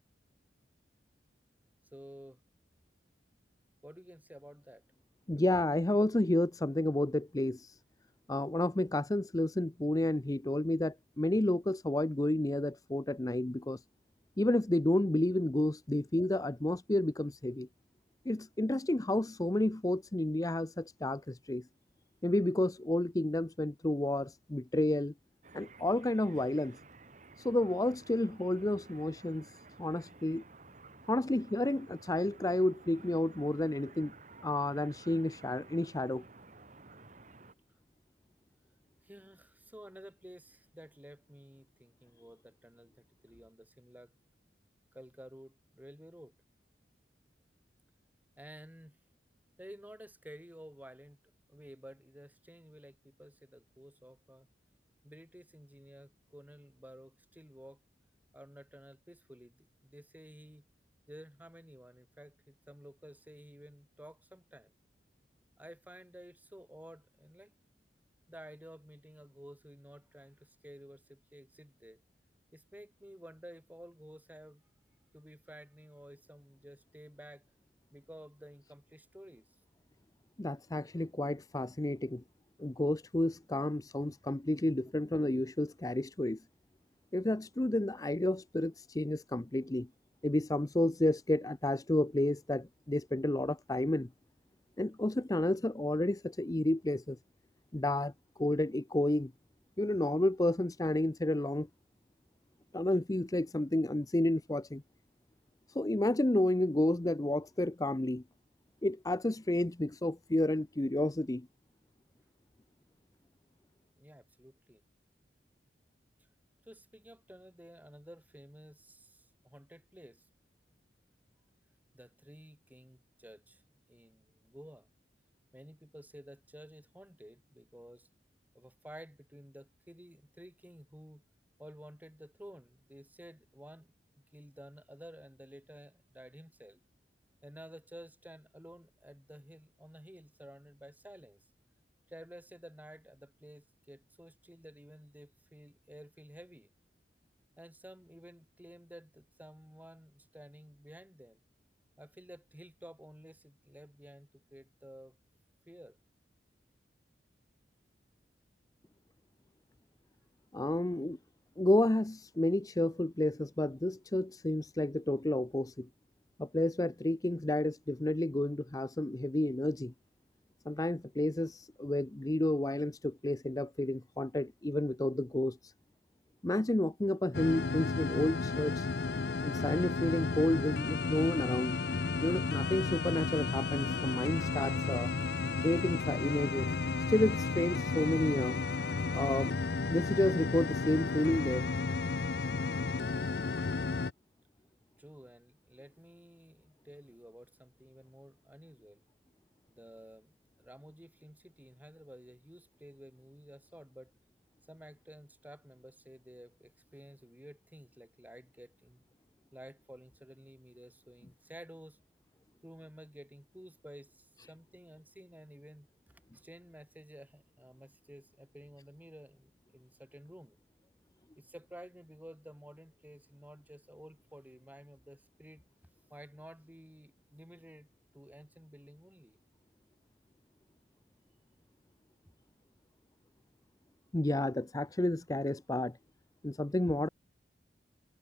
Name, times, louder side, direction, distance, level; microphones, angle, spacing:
voice 1, 1.9-2.4 3.8-4.8 39.0-44.1 44.9-46.4 48.4-49.0 49.6-51.2 51.5-54.5 55.0-57.8 58.3-60.6 61.1-64.7 65.6-67.5 68.3-72.0 72.5-74.6 75.1-77.4 77.9-79.6 114.0-114.8 116.2-116.3 116.6-120.3 121.9-123.6 123.9-124.9 125.5-128.1 128.5-131.2 131.6-136.8 137.4-141.5 142.1-146.7 147.6-151.4 152.0-155.2 155.7-156.0 195.0-199.0 199.7-204.1 204.6-209.0 209.5-212.0 212.6-220.6 221.4-225.6 226.1-227.9 228.1-229.4, equal, 10° right, 3.5 m, -53 dB
voice 2, 5.3-7.8 8.3-13.8 14.4-17.7 18.3-21.7 22.2-25.1 25.5-26.8 27.4-30.4 31.1-34.1 34.4-36.2 80.4-82.2 82.6-86.4 87.1-89.9 90.2-94.1 94.8-97.2 97.7-98.1 98.4-99.3 99.8-101.7 102.7-104.8 105.7-108.2 108.8-111.5 160.5-161.2 161.6-165.9 166.4-169.9 170.7-175.7 176.4-178.9 179.4-181.8 182.2-185.1 185.6-186.7 187.1-188.6 189.1-189.5 189.9-191.7 192.4-192.5 234.1-236.0 236.4-237.1, left 1 dB, 20° left, 0.6 m, -31 dB
sound 1, 25.4-37.5, right 3 dB, 45° right, 2.2 m, -55 dB
sound 2, 177.3-194.1, left 4 dB, 65° left, 0.6 m, -33 dB
head